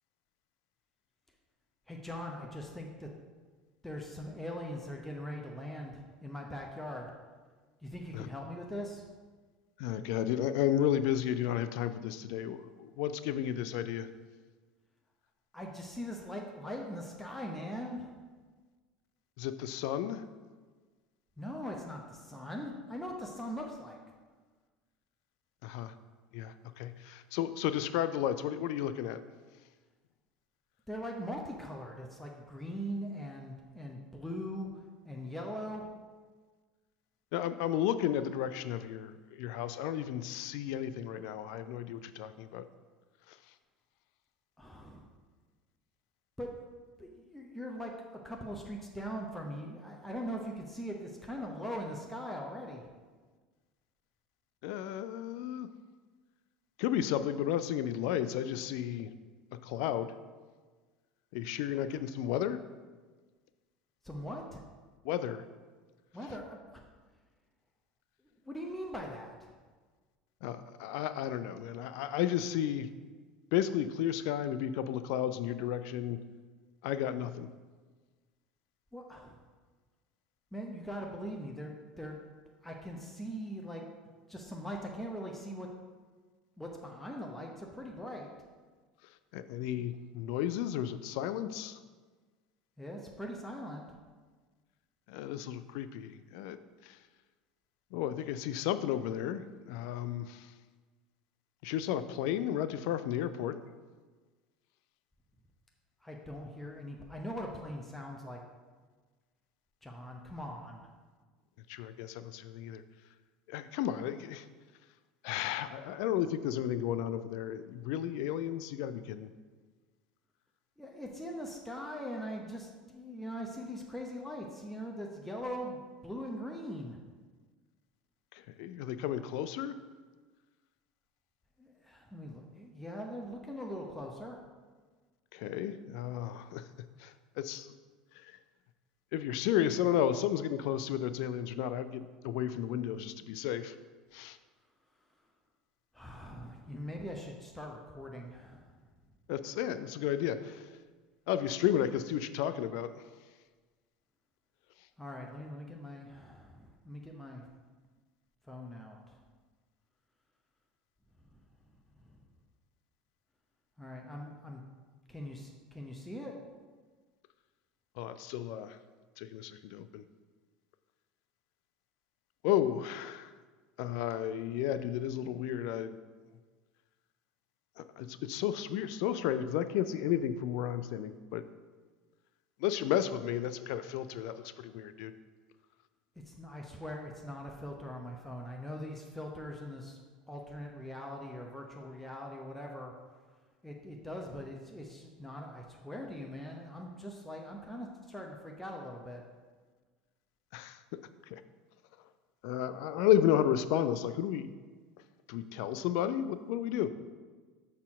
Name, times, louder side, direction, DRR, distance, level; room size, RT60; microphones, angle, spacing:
voice 1, 1.9-3.1 3.8-7.1 7.8-9.1 15.5-18.1 21.4-24.0 30.9-35.9 44.6-45.1 46.4-46.6 47.0-52.8 64.0-64.6 66.1-66.8 68.4-69.5 78.9-79.4 80.5-82.2 82.6-83.8 84.3-85.7 86.6-88.3 92.8-93.9 106.0-108.4 109.8-110.9 120.8-127.0 131.6-134.4 145.9-148.7 155.0-157.4 158.5-159.2 162.1-162.2 163.8-164.6 165.1-166.3 186.3-190.0 190.3-192.9 193.6-199.2, equal, 5° left, 0 dB, 0.8 m, -41 dB
voice 2, 9.8-14.1 19.4-20.2 25.6-25.9 26.3-29.2 37.3-42.7 43.3-43.4 54.6-55.7 56.8-59.1 59.5-60.2 61.3-62.6 65.0-65.4 70.4-72.9 73.5-76.2 76.8-77.5 89.3-91.8 95.1-96.6 96.8-97.0 97.9-100.5 101.6-103.6 111.7-112.8 113.5-114.5 115.2-119.3 128.3-129.8 135.3-136.7 137.0-137.7 138.1-138.4 139.1-143.7 144.1-144.4 149.3-150.7 151.3-153.0 168.0-168.8 169.2-170.0 172.4-173.3 173.8-176.0 177.8-181.5 182.6-185.1 200.5-200.8 201.3-201.4 202.4-204.5 205.3-206.9, left 11 dB, 55° left, 13 dB, 0.3 m, -33 dB
6.9 x 4.3 x 5.0 m, 1.4 s
figure-of-eight pair, 70°, 4 cm